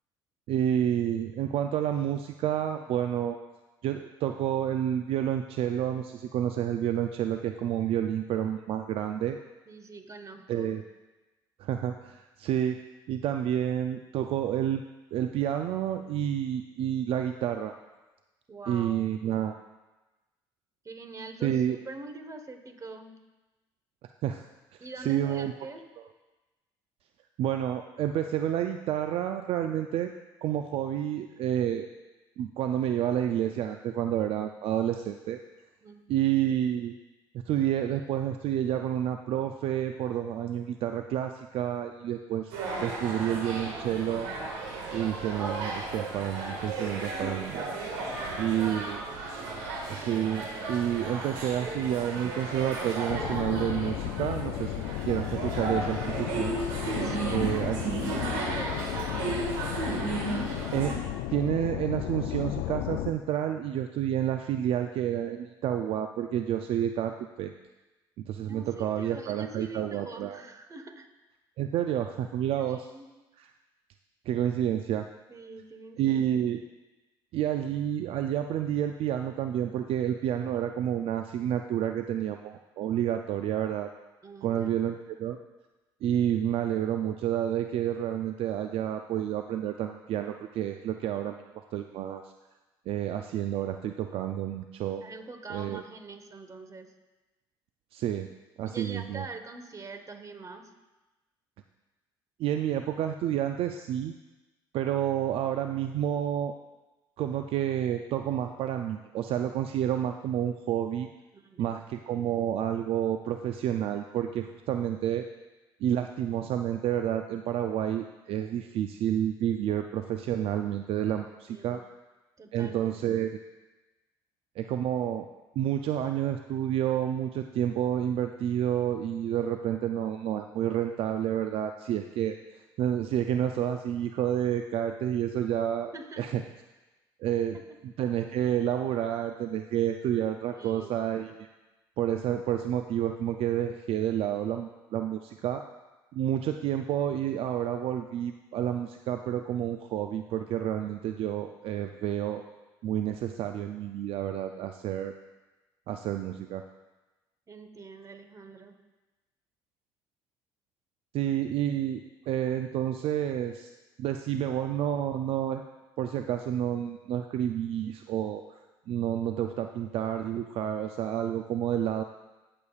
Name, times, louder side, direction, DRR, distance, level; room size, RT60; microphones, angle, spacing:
voice 1, 0.5-3.4 3.8-9.4 10.5-10.8 11.6-12.8 13.1-14.8 15.1-17.7 18.7-19.5 21.4-21.8 24.2-24.4 25.0-25.5 27.4-30.1 30.4-31.9 32.4-35.4 36.1-36.9 37.5-42.6 42.8-44.3 44.9-47.8 48.4-49.0 49.9-54.8 55.0-56.6 57.3-58.0 60.7-60.9 61.3-67.5 68.3-70.4 71.6-72.9 73.4-73.5 74.3-75.1 76.0-76.6 77.3-83.9 84.4-85.4 86.0-91.4 91.7-92.2 92.9-95.0 95.5-95.8 97.9-98.3 98.6-99.3 102.4-104.1 104.7-106.5 107.2-111.1 111.6-115.3 115.8-121.8 122.5-123.3 124.6-125.3 125.6-132.4 132.8-136.4 137.2-141.5 142.0-145.6 146.1-152.4 152.8-155.1 155.9-156.6 161.1-163.7 164.0-165.6 166.0-168.4 168.9-172.0, right 10 dB, 65° right, 6 dB, 0.4 m, -29 dB
voice 2, 9.7-10.8 18.5-19.1 20.8-23.1 24.8-25.8 35.8-36.2 48.1-49.0 57.0-59.6 68.5-71.1 72.6-73.1 75.3-76.5 84.2-84.8 95.0-96.9 98.7-100.7 111.3-111.8 121.5-121.8 122.4-123.0 135.9-136.2 140.6-141.0 157.5-158.8, right 3 dB, 30° right, 7 dB, 1.2 m, -44 dB
sound 1, 42.5-61.0, right 3 dB, 85° right, 1.8 m, -34 dB
sound 2, 53.1-63.1, left 14 dB, 80° left, 0.4 m, -34 dB
15.5 x 6.9 x 2.4 m, 1.1 s
supercardioid pair, 70°, 10 cm